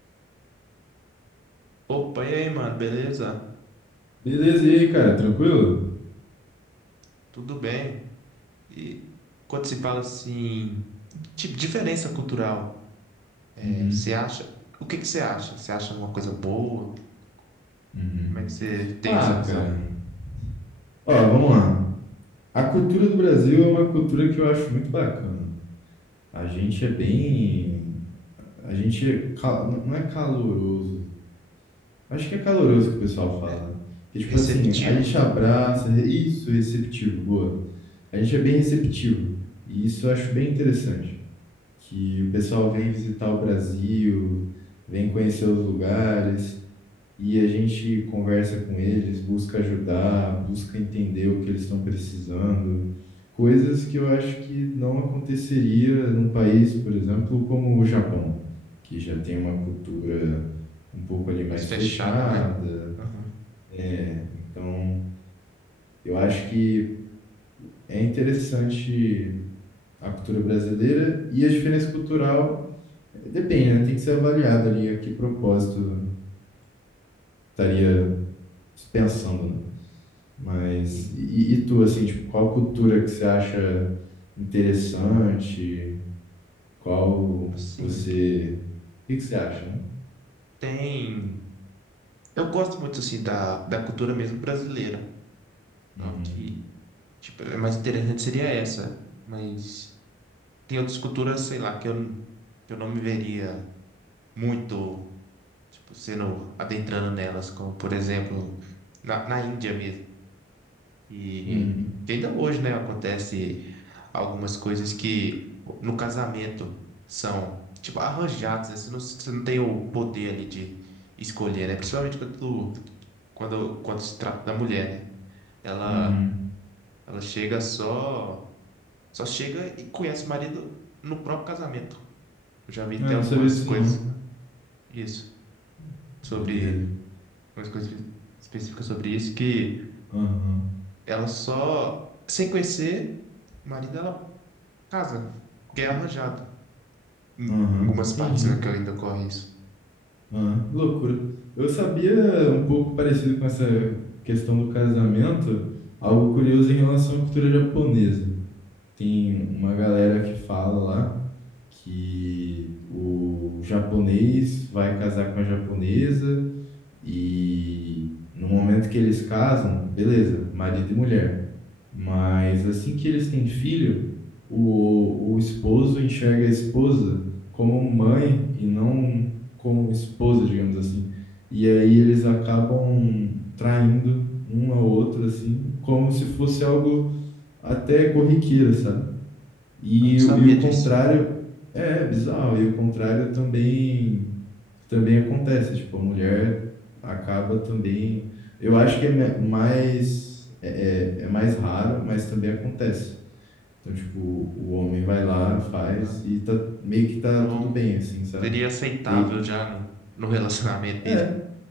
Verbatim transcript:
Opa, e aí, mano, beleza? Beleza, e aí, cara, tranquilo? Tudo bem? E quando se fala assim, tipo, diferença cultural, é, você Uhum, acha, o que que você acha? Você acha uma coisa boa? Como é uhum. que você tem essa Ah, visão? cara, ó, vamos lá. A cultura do Brasil é uma cultura que eu acho muito bacana. A gente é bem. A gente é cal- não é caloroso. Acho que é caloroso que o pessoal fala. Que tipo assim, a gente Receptivo? abraça, isso, receptivo, boa. A gente é bem receptivo. E isso eu acho bem interessante. Que o pessoal vem visitar o Brasil, vem conhecer os lugares. E a gente conversa com eles, busca ajudar, busca entender o que eles estão precisando. Coisas que eu acho que não aconteceria num país, por exemplo, como o Japão, que já tem uma cultura um pouco ali Mais mais fechado, né? fechada. Aham. É, então, eu acho que é interessante a cultura brasileira e a diferença cultural eh, depende, né? Tem que ser avaliado ali a que propósito estaria pensando, né? Mas, e, e tu, assim, tipo, qual cultura que você acha interessante? Qual Assim, você. O que que você acha, né? tem. Eu gosto muito assim da, da cultura mesmo brasileira. Não, Uhum. que tipo, é mais interessante seria essa, mas tem outras culturas, sei lá, que eu, que eu não me veria muito, tipo, sendo adentrando nelas, como por exemplo na, na Índia mesmo. E Uhum. que ainda hoje, né, acontece algumas coisas que no casamento são tipo arranjadas, né? Você não, você não tem o poder ali de escolher, né? Principalmente quando, quando, quando se trata da mulher, né? Ela Uhum. ela chega só só chega e conhece o marido no próprio casamento. Eu já vi Ah, até não sabia algumas disso coisas não. isso Doideira. sobre umas coisas específicas sobre isso que Aham. ela só, sem conhecer o marido, ela casa, porque é arranjado. Em Aham. algumas partes, né, Entendi. que ainda ocorre isso. Ah, que loucura. Eu sabia um pouco parecido com essa questão do casamento, algo curioso em relação à cultura japonesa. Tem uma galera que fala lá que o japonês vai casar com a japonesa e no momento que eles casam, beleza, marido e mulher. Mas assim que eles têm filho, o, o esposo enxerga a esposa como mãe e não como esposa, digamos assim. E aí eles acabam traindo um ao outro, assim, como se fosse algo até corriqueiro, sabe? Eu não E, o- e sabia o disso. contrário é bizarro, e o contrário também também acontece, tipo, a mulher acaba também. Eu acho que é me- mais é, é é mais raro, mas também acontece. Então, tipo, o homem vai lá, faz Ah, e tá meio que tá tudo então, bem, assim, sabe? seria aceitável E, já no, no relacionamento mesmo.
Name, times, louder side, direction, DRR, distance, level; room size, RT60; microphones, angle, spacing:
voice 1, 1.9-3.4 7.3-7.9 8.7-9.0 9.5-10.8 11.1-12.7 13.6-14.4 14.8-16.9 18.3-19.7 33.5-33.6 34.2-35.1 61.4-62.4 63.0-63.3 80.9-81.1 87.6-88.0 90.6-91.4 92.4-95.0 96.0-96.5 97.2-98.9 99.3-99.9 100.7-102.2 102.7-103.6 104.4-105.1 105.9-108.5 109.0-109.9 111.1-111.8 112.1-115.3 115.8-116.7 117.1-117.6 117.8-120.7 121.2-122.7 123.4-125.0 125.6-126.2 127.1-128.4 129.1-130.6 131.0-131.8 132.7-134.2 134.9-135.2 136.2-136.8 137.6-138.0 138.5-139.8 141.1-141.9 142.3-143.1 143.6-144.1 144.9-145.3 145.8-146.4 147.4-149.4 190.0-190.9 205.9-206.2 207.4-207.8 208.4-209.8 210.2-211.2, right 2 dB, 60° right, 6 dB, 0.3 m, -28 dB
voice 2, 4.2-5.8 13.6-14.0 17.9-18.3 19.1-19.8 20.3-20.5 21.1-21.8 22.5-25.5 26.3-28.0 28.6-31.0 32.1-33.7 34.1-37.5 38.1-39.3 39.7-41.1 41.9-44.4 44.9-46.5 47.2-52.8 53.4-58.3 58.9-59.5 59.8-60.4 60.9-62.9 63.7-65.0 66.0-66.8 67.9-69.3 70.0-72.6 73.2-76.0 77.6-78.1 78.9-79.6 80.4-83.8 84.4-86.0 86.8-87.5 87.8-88.6 89.1-89.8 96.0-96.4 111.4-111.9 125.8-126.3 133.0-133.9 135.8-135.9 136.3-136.8 140.1-140.6 147.5-147.9 148.2-148.5 150.3-151.2 151.6-154.0 154.3-155.6 156.0-158.3 159.0-161.1 161.9-166.4 167.0-168.1 168.3-171.3 171.9-174.0 174.5-177.2 177.5-179.3 179.6-181.0 181.5-187.0 187.6-189.1 189.8-191.3 191.7-194.3 194.9-196.5 197.0-198.2 198.6-203.1 203.8-208.5 209.1-209.2 211.0-211.2, left 1 dB, 40° left, 0 dB, 0.5 m, -21 dB
2.8 x 2.2 x 2.5 m, 0.74 s
head